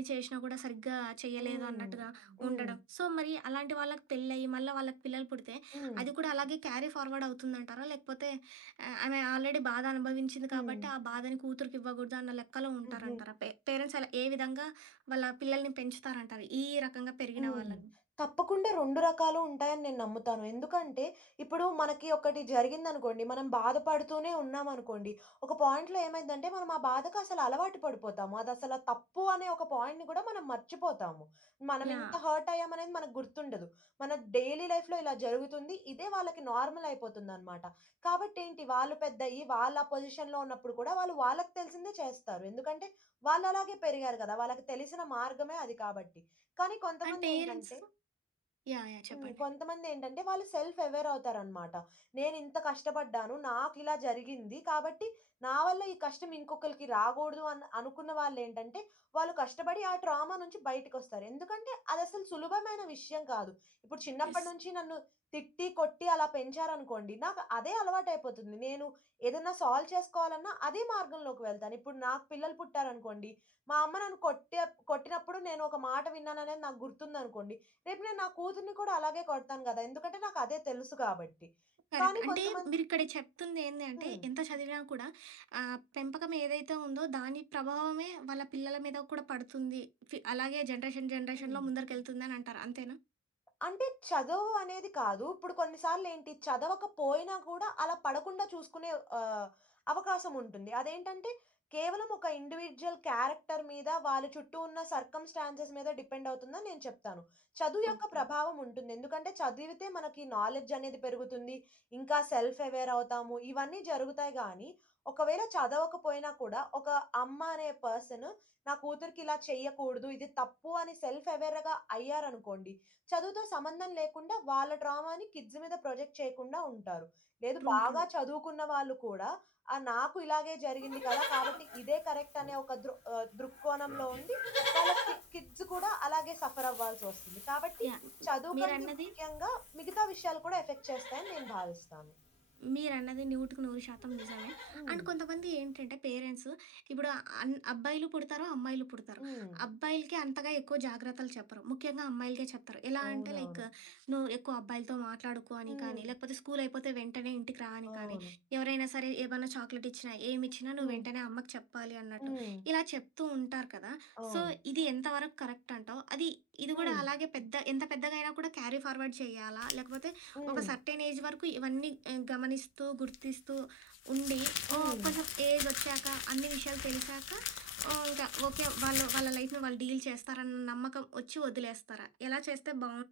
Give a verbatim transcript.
చేసినా కూడా సరిగ్గా చేయలేదు హ్మ్. అన్నట్టుగా హ్మ్. ఉండడం. సో, మరి అలాంటి వాళ్ళకి పెళ్ళయ్యి, మళ్ళా వాళ్ళకి పిల్లలు పుడితే హ్మ్. అది కూడా అలాగే క్యారీ ఫార్వర్డ్ అవుతుందంటారా? లేకపోతే ఆహ్, ఆమె ఆల్రెడీ బాధ అనుభవించింది హ్మ్. కాబట్టి, ఆ బాధని కూతురికి ఇవ్వకూడదు అన్న లెక్కలో హుహు. ఉంటారంటారా? పే పేరెంట్స్ అలా ఏ విధంగా వాళ్ళ పిల్లల్ని పెంచుతారంటారు? ఈ రకంగా పెరిగిన హ్మ్. వాళ్ళని? తప్పకుండా రెండు రకాలు ఉంటాయని నేను నమ్ముతాను. ఎందుకంటే, ఇప్పుడు మనకి ఒకటి జరిగిందనుకోండి, మనం బాధపడుతూనే ఉన్నామనుకోండి, ఒక పాయింట్‌లో ఏమైద్దంటే, మనం ఆ బాధకు అసలు అలవాటు పడిపోతాము. అదసల తప్పు అనే ఒక పాయింట్‌ని కూడా మనం మర్చిపోతాము. మనం ఇంత యాహ్! హర్ట్ అయ్యామనేది మనకు గుర్తుండదు. మన డైలీ లైఫ్‌లో ఇలా జరుగుతుంది. ఇదే వాళ్ళకి నార్మల్ అయిపోతుందనమాట. కాబట్టేంటి, వాళ్ళు పెద్దయ్యి, వాళ్ళ పొజిషన్‌లో ఉన్నప్పుడు కూడా వాళ్ళు వాళ్ళకి తెలిసిందే చేస్తారు. ఎందుకంటే, వాళ్ళలాగే పెరిగారు కదా! వాళ్ళకి తెలిసిన మార్గమే అది కాబట్టి. కానీ అండ్ పేరెంట్స్ కొంతమందేంటంటే యాహ్! యాహ్! హ్మ్. చెప్పండి. కొంతమందేంటంటే వాళ్ళు సెల్ఫ్ అవేర్ అవుతారనమాట. నేనింత కష్టపడ్డాను. నాకిలా జరిగింది. కాబట్టి నా వల్ల ఈ కష్టం ఇంకొకళ్ళకి రాగూడదు అని అనుకున్న వాళ్ళేంటంటే, వాళ్ళు కష్టపడి ఆ ట్రామా నుంచి బయటికొస్తారు. ఎందుకంటే అదసలు సులభమైన విషయం కాదు. ఇప్పుడు చిన్నప్పటి యెస్. నుంచి నన్ను తిట్టి, కొట్టి అలా పెంచారనుకోండి, నాకు అదే అలవాటయిపోతుంది. నేను ఏదన్నా సాల్వ్ చేసుకోవాలన్నా అదే మార్గంలోకి వెళ్తాను. ఇప్పుడు నాకు పిల్లలు పుట్టారనుకోండి, మా అమ్మ నన్ను కొట్టే కొట్టినప్పుడు నేను ఒక మాట విన్నాననేది నాకు గుర్తుందనుకోండి, రేపు నేను నా కూతురిని కూడా అలాగే కొడతాను గదా! ఎందుకంటే నాకదే తెలుసు కాబట్టి. కరెక్ట్. కానీ అంటే కొంతమంది మీరిక్కడ చెప్తుంది ఏంది అంటే, హ్మ్. ఎంత చదివినా కూడా ఆహ్, పెంపకం ఏదైతే ఉందో దాని ప్రభావమే వాళ్ళ పిల్లల మీద కూడా పడుతుంది. ఫి అలాగే జనరేషన్ జనరేషన్‌లో హ్మ్. ముందరికెళ్తుందని అంటారు. అంతేనా? అంటే చదువు అనేది కాదు. ఇప్పుడు కొన్ని సార్లేంటి, చదవకపోయినా కూడా అలా పడకుండా చూసుకునే ఆహ్, అవకాశం ఉంటుంది. అదేంటంటే కేవలం ఒక ఇండివిడ్యువల్ క్యారెక్టర్ మీద, వాళ్ళ చుట్టూ ఉన్న సర్కమ్‌స్టాన్సెస్ మీద డిపెండ్ అవుతుందని నేను చెప్తాను. చదువు యొక్క ఓకే. ప్రభావం ఉంటుంది. ఎందుకంటే చదివితే మనకి నాలెడ్జ్ అనేది పెరుగుతుంది. ఇంకా సెల్ఫ్ అవేర్ అవుతాము. ఇవన్నీ జరుగుతాయి గానీ, ఒకవేళ చదవకపోయినా కూడా ఒక అమ్మ అనే పర్సన్ నా కూతురికి ఇలా చెయ్యకూడదు, ఇది తప్పు అని సెల్ఫ్ అవేర్‌గా అయ్యారనుకోండి, చదువుతో సంబంధం లేకుండా వాళ్ళ ట్రామాని కిడ్స్ మీద ప్రొజెక్ట్ చేయకుండా ఉంటారు. లేదు, ట్రూ. ట్రూ. బాగా చదువుకున్న వాళ్ళు కూడా ఆహ్, నాకు ఇలాగే జరిగింది కదా! కాబట్టి ఇదే కరెక్ట్ అనే ఒక దృ ఆహ్, దృక్కోణంలో ఉండి వాళ్ళ కి కిడ్స్ కూడా అలాగే సఫర్ అవ్వాల్సొస్తుంది. కాబట్టి యాహ్! చదువు కంటే మీరన్నది ముఖ్యంగా మిగతా విషయాలు కూడా ఎఫెక్ట్ చేస్తాయని నేను భావిస్తాను. మీరన్నది నూటికి నూరు శాతం నిజమే. అండ్ హ్మ్. కొంతమంది ఏంటంటే పేరెంట్స్ ఇప్పుడు అన్ అబ్బాయిలు పుడతారు, అమ్మాయిలు పుడతారు. హ్మ్. అబ్బాయిలకి అంతగా ఎక్కువ జాగ్రత్తలు చెప్పరు. ముఖ్యంగా అమ్మాయిలకే చెప్తారు. ఎలా అంటే లైక్ అవునవును. నువ్వు ఎక్కువ అబ్బాయిలతో మాట్లాడకు అని కానీ, హ్మ్. లేకపోతే స్కూల్ అయిపోతే వెంటనే ఇంటికి రా అని కానీ, అవును. ఎవరైనా సరే ఏమన్నా చాక్లెట్ ఇచ్చినా, ఏమిచ్చినా నువ్వు హ్మ్. వెంటనే అమ్మకి చెప్పాలి అన్నట్టు. హ్మ్. ఇలా చెప్తూ ఉంటారు కదా! సో, అవును. ఇది ఎంతవరకు కరెక్ట్ అంటావు? అది ఇది కూడా హ్మ్. అలాగే పెద్ద ఎంత పెద్దగా అయినా కూడా క్యారీ ఫార్వర్డ్ చేయాలా? లేకపోతే ఒక హ్మ్. సర్టెన్ ఏజ్ వరకు ఇవన్నీ ఆహ్, గమనిస్తూ, గుర్తిస్తూ ఉండి ఓహ్! హ్మ్. కొంచెం ఏజ్ వచ్చాక, అన్ని విషయాలు తెలిసాక ఆహ్, ఇంకా ఓకే. వాళ్ళు వాళ్ళ లైఫ్‌ని వాళ్ళు డీల్ చేస్తారన్న నమ్మకం వచ్చి వదిలేస్తారా? ఎలా చేస్తే బావుం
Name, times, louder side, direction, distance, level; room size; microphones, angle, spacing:
voice 1, 0.0-17.9 31.8-32.2 47.0-47.9 48.7-49.4 64.2-64.3 81.9-93.0 107.9-108.2 127.6-128.0 137.8-138.0 138.5-139.1 142.6-183.0, right 7 dB, 80° right, 0.3 m, -38 dB
voice 2, 1.4-2.0 2.4-2.8 5.7-6.1 10.5-10.9 12.9-13.2 17.4-17.8 18.2-31.2 31.6-33.7 34.0-37.6 38.0-42.9 43.2-46.1 46.6-47.8 49.1-51.8 52.1-58.8 59.1-63.5 63.9-65.0 65.3-68.9 69.2-73.3 73.7-77.6 77.9-81.3 82.0-82.7 84.0-84.2 91.4-91.6 93.6-99.5 99.9-101.4 101.7-107.2 107.6-111.6 111.9-114.7 115.1-118.3 118.7-122.8 123.1-127.1 127.4-129.4 129.7-134.4 134.7-137.9 138.2-142.1 144.7-145.1 149.2-149.6 153.0-153.6 155.7-156.1 157.9-158.3 160.8-161.0 162.2-162.6 164.2-164.5 166.7-167.0 170.4-170.7 174.7-175.1, left 1 dB, 5° left, 0.4 m, -37 dB
Livestock farm animals working animals, 130.8-132.8 133.1-133.2 133.4-140.3 140.8-141.7 142.9-143.0 143.2-143.4 143.8-144.8 145.4-145.5, left 1 dB, 35° left, 1.1 m, -41 dB
sound 1, 169.6-170.0 173.1-179.6, left 10 dB, 70° left, 0.4 m, -39 dB
5.0 x 2.2 x 3.3 m
head